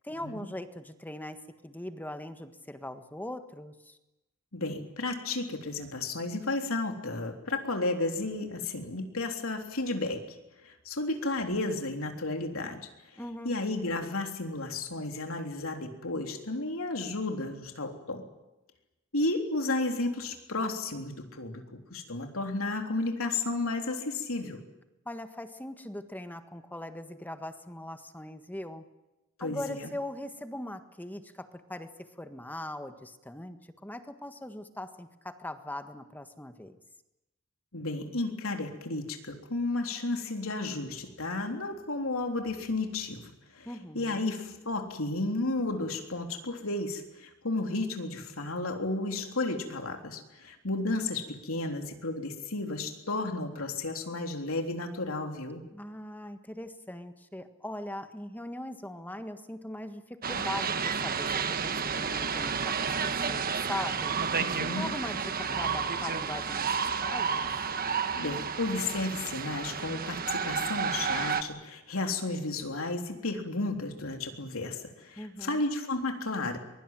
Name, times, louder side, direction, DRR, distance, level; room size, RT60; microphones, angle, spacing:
voice 1, 0.0-4.0 13.2-13.5 25.0-28.8 29.4-36.8 43.6-44.4 55.7-61.3 61.6-62.9 63.3-64.2 64.7-66.7 67.0-67.6 75.2-75.6, left 1 dB, 10° left, 8 dB, 1.5 m, -40 dB
voice 2, 4.5-10.4 10.6-18.3 19.1-24.6 29.4-29.9 37.7-43.7 43.9-55.6 64.4-64.9 68.1-76.6, left 2 dB, 75° left, 4 dB, 3.6 m, -33 dB
sound 1, 60.2-71.4, right 6 dB, 45° right, 1.3 m, -31 dB
23.5 x 23.0 x 9.1 m, 0.97 s
head